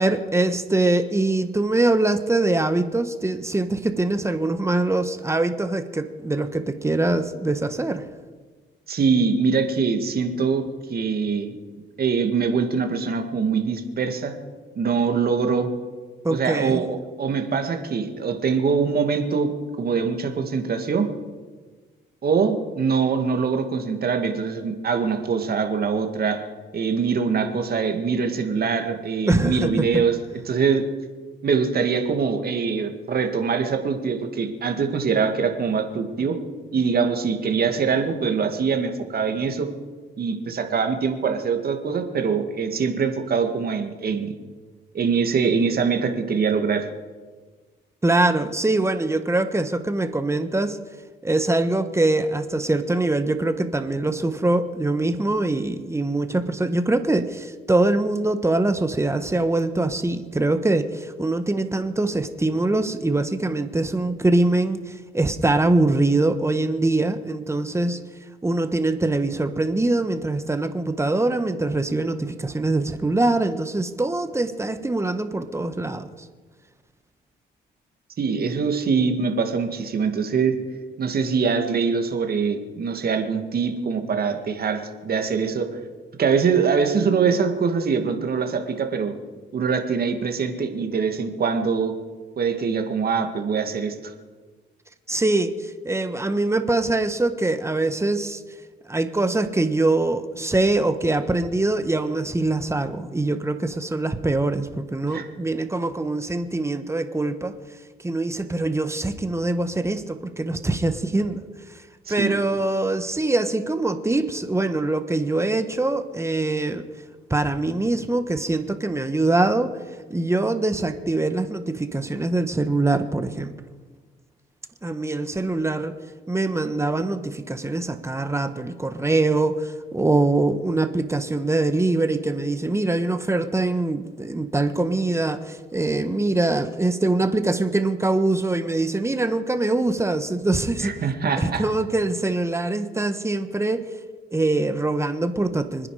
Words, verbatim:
Este, y tú me hablaste de hábitos. ¿Ti- ¿Sientes que tienes algunos malos hábitos de, que, de los que te quieras deshacer? Sí, mira que siento que eh, me he vuelto una persona como muy dispersa, no logro, o Ok, sea, o, o me pasa que o tengo un momento como de mucha concentración o no, no logro concentrarme, entonces hago una cosa, hago la otra, eh, miro una cosa, eh, miro el celular, eh, miro videos, entonces me gustaría como eh, retomar esa productividad porque antes consideraba que era como más productivo y digamos, si quería hacer algo, pues lo hacía, me enfocaba en eso y pues sacaba mi tiempo para hacer otras cosas, pero eh, siempre enfocado como en, en, en ese, en esa meta que quería lograr. claro, sí, bueno, yo creo que eso que me comentas es algo que hasta cierto nivel yo creo que también lo sufro yo mismo y, y muchas personas. Yo creo que todo el mundo, toda la sociedad se ha vuelto así. Creo que uno tiene tantos estímulos y básicamente es un crimen estar aburrido hoy en día. Entonces uno tiene el televisor prendido mientras está en la computadora, mientras recibe notificaciones del celular. Entonces todo te está estimulando por todos lados. Sí, eso sí me pasa muchísimo. Entonces, no sé si has leído sobre, no sé, algún tip como para dejar de hacer eso. Porque a veces, a veces uno ve esas cosas y de pronto no las aplica, pero uno las tiene ahí presente y de vez en cuando puede que diga como, ah, pues voy a hacer esto. Sí, eh, a mí me pasa eso que a veces hay cosas que yo sé o que he aprendido y aún así las hago. Y yo creo que esas son las peores, porque uno viene como con un sentimiento de culpa que uno dice, pero yo sé que no debo hacer esto, ¿por qué lo estoy haciendo? Sí, Pero sí, así como tips, bueno, lo que yo he hecho eh, para mí mismo, que siento que me ha ayudado, yo desactivé las notificaciones del celular, por ejemplo. A mí el celular me mandaba notificaciones a cada rato, el correo o una aplicación de delivery que me dice, mira, hay una oferta en, en tal comida, eh, mira, este, una aplicación que nunca uso y me dice, mira, nunca me usas. Entonces, es como que el celular está siempre eh, rogando por tu atención.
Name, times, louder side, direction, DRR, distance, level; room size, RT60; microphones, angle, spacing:
voice 1, 0.0-8.0 16.2-16.8 29.3-29.9 48.0-50.8 51.2-68.0 68.4-76.1 95.1-98.4 98.9-107.5 108.0-111.5 112.1-116.8 117.3-119.7 120.1-123.5 124.8-125.9 126.3-141.0 141.4-143.8 144.3-145.9, right 2 dB, 15° right, 10 dB, 1.3 m, -23 dB
voice 2, 8.9-10.6 10.9-11.6 12.0-14.3 14.8-15.7 16.3-19.5 19.8-21.1 22.2-26.4 26.7-30.8 31.4-36.4 36.7-39.7 40.2-44.4 44.9-46.9 78.2-80.6 81.0-85.7 86.2-89.1 89.5-91.9 92.4-94.1 105.1-105.2 112.1-112.4 140.8-141.6, right 5 dB, 50° right, 6 dB, 2.1 m, -23 dB
26.0 x 9.8 x 5.0 m, 1.4 s
cardioid pair, 90°, 20 cm